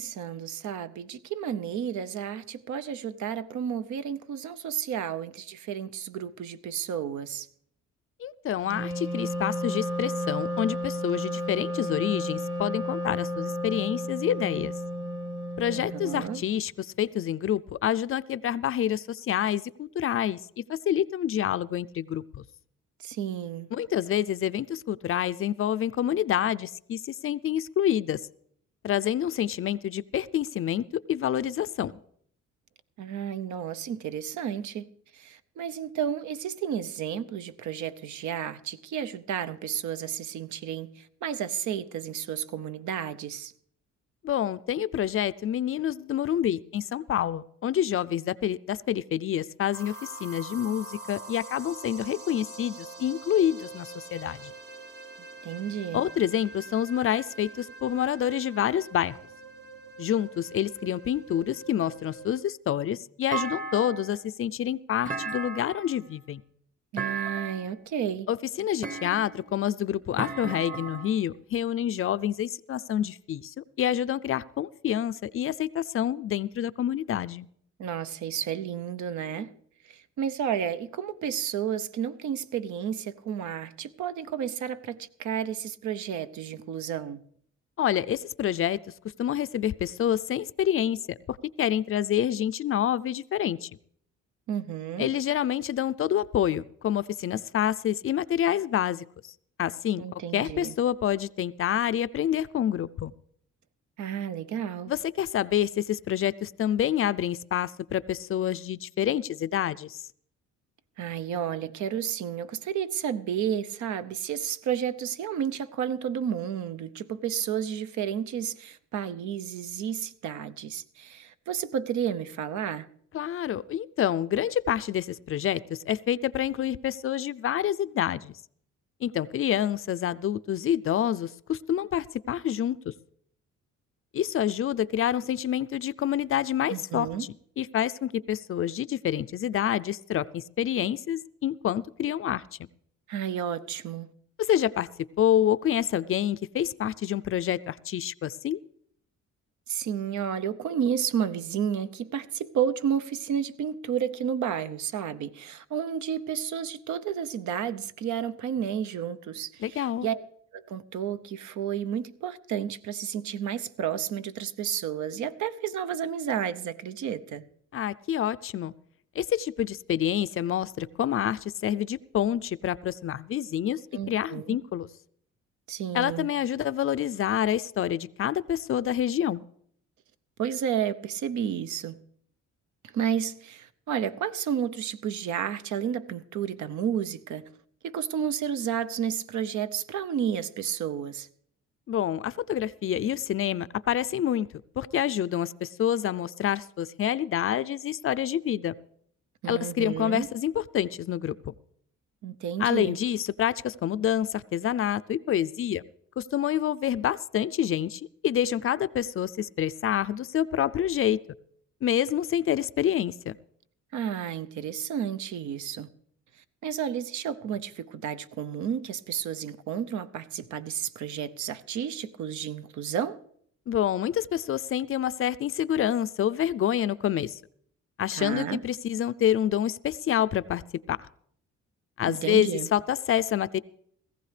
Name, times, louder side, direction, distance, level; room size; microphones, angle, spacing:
voice 1, 0.0-7.5 15.7-16.4 23.0-23.7 33.0-34.9 35.1-43.5 55.4-56.0 66.9-68.3 77.8-79.5 79.9-87.2 94.5-95.1 100.0-100.7 104.0-104.9 111.0-122.9 136.7-137.3 143.1-144.1 149.7-160.2 160.5-167.5 173.9-174.6 175.7-176.3 180.4-182.0 182.8-187.5 187.8-191.3 199.4-200.3 202.2-203.0 213.9-215.9 216.6-223.2 228.1-228.6 232.1-232.7, right 9 dB, 70° right, 0.7 m, -31 dB
voice 2, 8.2-14.7 15.6-20.4 20.7-22.4 23.7-28.2 28.8-31.9 44.2-54.5 55.9-59.2 60.0-66.4 68.3-77.5 87.8-88.8 89.2-93.7 95.0-99.3 99.6-100.0 100.3-103.1 104.9-110.0 123.1-128.4 129.0-132.8 134.1-137.1 137.6-142.4 144.4-144.9 145.2-148.6 159.6-160.1 167.7-168.7 169.2-173.8 174.1-174.9 175.9-179.4 191.9-194.5 194.8-198.7 199.5-201.5 202.6-205.8 206.2-211.2 211.8-213.4 223.7-227.4 228.0-230.6 230.9-231.0 232.0-233.6, left 10 dB, 45° left, 0.4 m, -27 dB
Wind instrument woodwind instrument, 8.6-16.5, equal, 45° right, 2.5 m, -32 dB
sound 1, 49.7-62.4, right 3 dB, 90° right, 3.2 m, -45 dB
Thump thud, 63.3-64.2 65.1-66.0 67.0-67.7 68.8-69.5 70.2-71.2, right 5 dB, 25° right, 1.2 m, -34 dB
18.0 x 15.0 x 3.3 m
cardioid pair, 90°, 30 cm